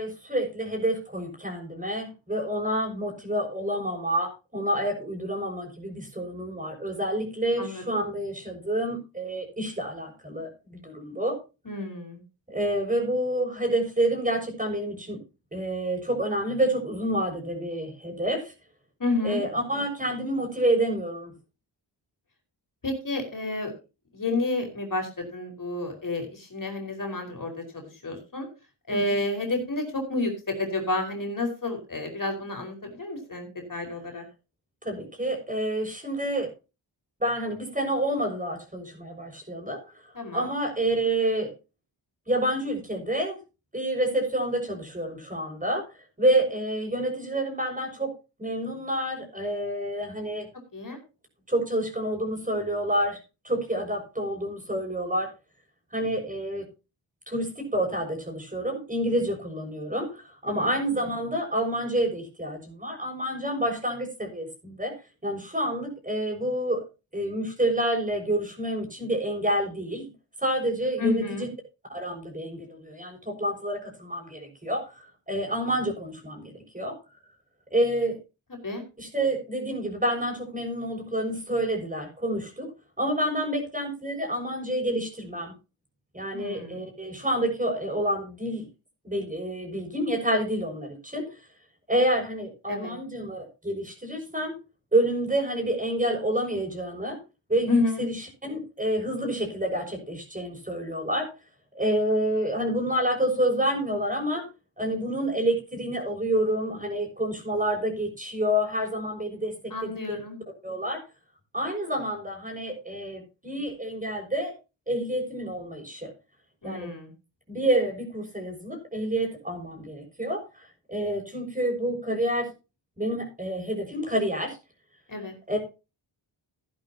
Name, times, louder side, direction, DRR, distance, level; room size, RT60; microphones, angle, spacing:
voice 1, 0.0-11.3 12.5-15.2 15.5-18.5 19.2-21.3 28.9-29.0 34.8-36.5 37.2-40.1 40.3-41.5 42.3-43.4 43.7-45.8 46.2-48.1 48.4-50.5 51.5-53.2 53.4-55.3 55.9-56.6 57.3-64.9 65.2-66.8 67.1-70.0 70.4-71.5 71.9-76.9 77.7-78.2 79.0-82.7 83.0-85.5 86.1-88.7 89.0-91.3 91.9-94.5 94.9-97.2 97.5-98.2 98.4-101.3 101.7-104.4 104.8-110.2 110.6-111.0 111.5-114.5 114.9-116.1 116.6-116.9 117.5-122.5 123.0-124.6 125.5-125.6, right 1 dB, 15° right, 2 dB, 6.5 m, -28 dB
voice 2, 11.6-12.2 19.0-19.4 22.8-23.7 24.1-28.5 28.9-30.3 30.6-34.2 40.1-40.5 50.7-51.0 60.5-60.7 71.0-71.5 78.5-78.8 86.3-86.8 92.7-92.9 97.7-98.0 109.7-110.4 116.6-117.1 125.1-125.3, left 2 dB, 45° left, 3 dB, 4.8 m, -30 dB
16.0 x 10.5 x 2.9 m, 0.29 s
wide cardioid pair, 90°, 46 cm